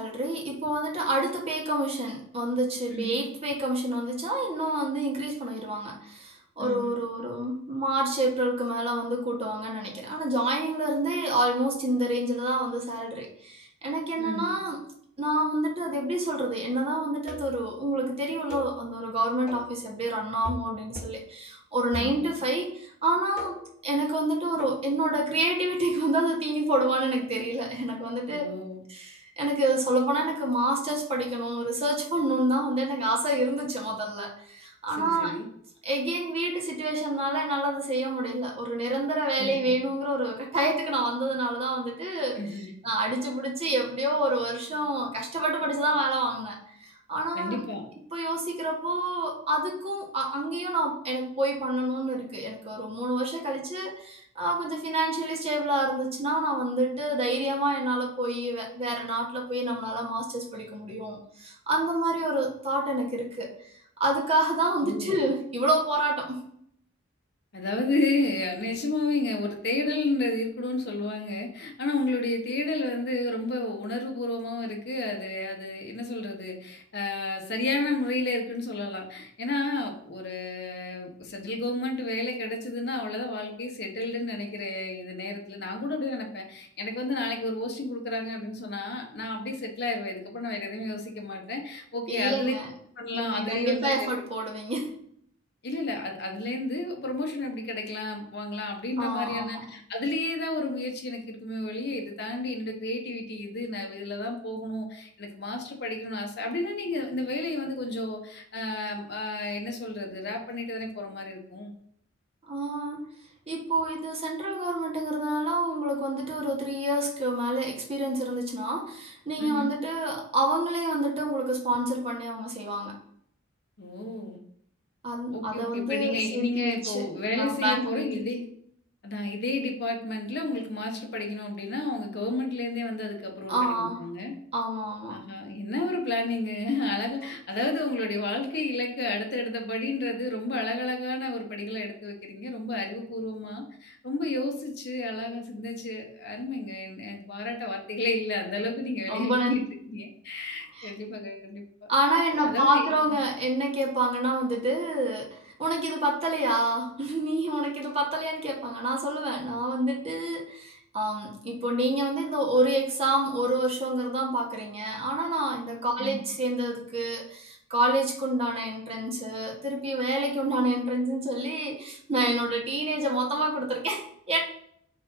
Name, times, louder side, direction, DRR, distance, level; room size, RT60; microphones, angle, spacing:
voice 1, 0.0-14.8 15.2-23.6 23.8-28.4 28.9-35.3 35.8-47.6 48.1-63.7 64.0-66.5 92.1-92.7 93.1-94.9 99.0-99.6 112.5-113.0 113.5-122.9 125.0-128.1 133.5-134.0 134.5-135.2 149.1-149.5 150.7-150.9 151.9-174.4, right 1 dB, 30° right, -1 dB, 1.4 m, -28 dB
voice 2, 2.9-3.3 6.6-7.0 14.2-14.6 22.0-22.3 28.3-28.8 35.0-35.5 39.4-39.7 42.3-42.7 47.3-47.8 64.8-65.1 67.5-92.5 93.0-94.1 95.6-111.8 119.4-119.7 123.8-124.4 125.3-128.4 129.0-134.3 135.1-149.6 149.9-151.9 152.4-153.1 166.0-166.3, left 2 dB, 55° left, 3 dB, 1.1 m, -31 dB
sound 1, 17.3-17.6 18.5-18.8 19.5-19.8 20.4-20.7 21.0-21.3 21.9-22.5 23.4-23.8 24.6-24.8, equal, 5° right, 1.9 m, -39 dB
4.6 x 4.1 x 5.5 m, 0.65 s
head